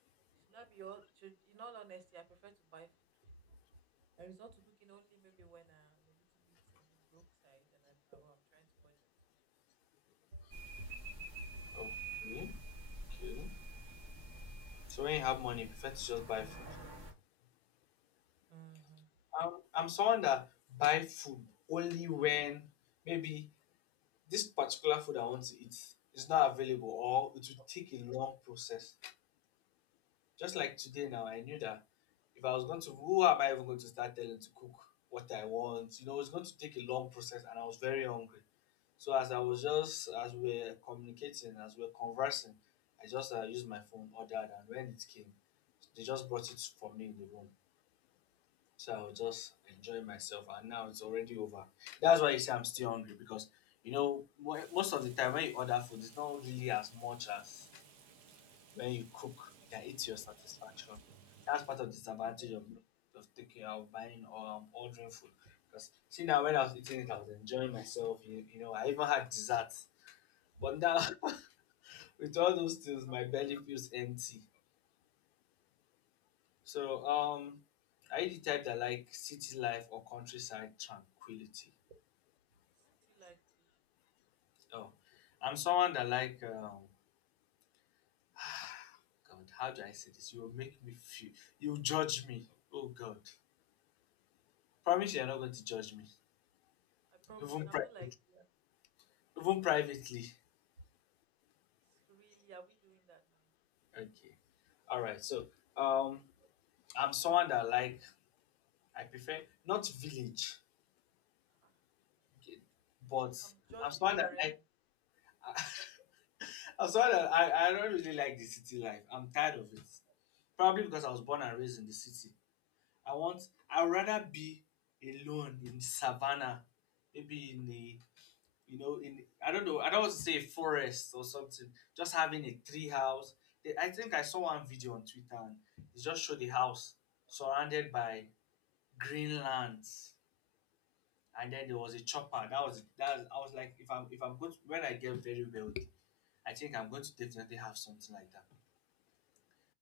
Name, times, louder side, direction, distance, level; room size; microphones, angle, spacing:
voice 1, 0.5-2.9 3.2-3.6 4.2-9.0 10.3-10.9 11.3-11.6 18.5-19.1 59.7-59.8 60.1-60.2 62.2-62.6 70.6-70.7 73.1-73.2 83.1-83.7 97.1-98.4 101.9-103.5 111.6-111.7 112.5-112.6 113.4-114.5 137.3-137.4, right 4 dB, 85° right, 1.3 m, -54 dB
sound 1, 10.5-17.1, right 2 dB, 20° right, 1.1 m, -47 dB
voice 2, 12.2-12.5 13.1-13.6 14.9-16.7 19.3-22.7 23.1-23.5 24.3-29.1 30.4-31.8 32.4-38.4 39.0-42.5 43.0-45.4 46.0-47.5 48.8-53.5 53.8-57.8 58.7-61.0 61.5-62.8 63.1-65.3 65.7-70.2 70.6-71.5 71.8-74.5 76.7-77.6 78.1-81.7 84.7-84.9 85.4-86.9 88.4-89.0 89.3-92.5 92.7-93.4 94.9-96.1 97.4-98.1 99.4-100.4 103.9-104.3 104.9-105.5 105.8-106.2 106.9-108.1 108.9-110.6 112.4-112.6 113.0-113.5 113.8-114.5 115.4-116.0 116.4-119.8 120.6-122.3 123.1-124.6 125.0-126.6 127.1-128.3 128.7-133.3 133.6-136.9 137.3-138.3 139.0-140.1 141.3-145.9 146.5-148.3, left 12 dB, 70° left, 0.6 m, -37 dB
Rain, 54.5-61.8, right 6 dB, 35° right, 0.5 m, -61 dB
4.6 x 2.6 x 3.4 m
supercardioid pair, 175°, 33 cm